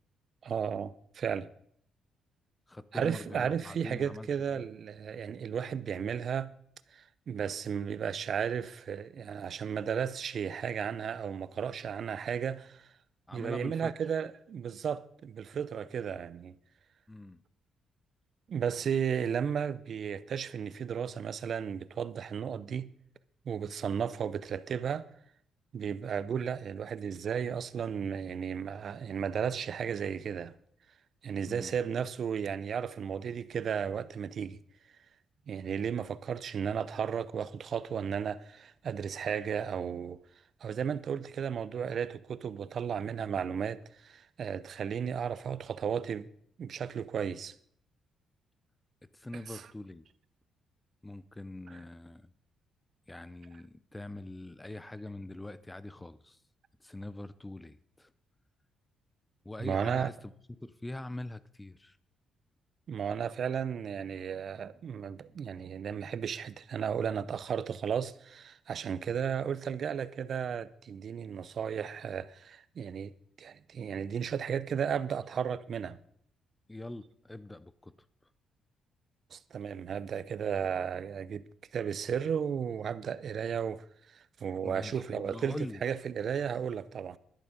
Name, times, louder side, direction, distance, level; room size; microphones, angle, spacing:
voice 1, 0.4-1.5 2.9-6.5 6.9-12.9 13.3-16.5 18.5-22.9 23.5-25.1 25.7-30.5 31.2-34.6 35.5-40.2 40.6-46.3 46.6-47.5 49.5-49.6 51.7-51.8 59.6-60.1 62.9-73.1 73.4-76.0 79.3-81.4 81.7-83.8 84.1-87.2, right 7 dB, 55° right, 0.6 m, -34 dB
voice 2, 2.7-4.6 13.3-13.9 17.1-17.4 31.5-31.8 49.1-50.0 51.0-52.3 53.1-56.4 56.8-58.1 59.4-60.1 60.6-62.0 76.7-77.9 84.6-85.8, left 2 dB, 15° left, 0.6 m, -43 dB
11.5 x 10.5 x 5.2 m
cardioid pair, 90°, 0 cm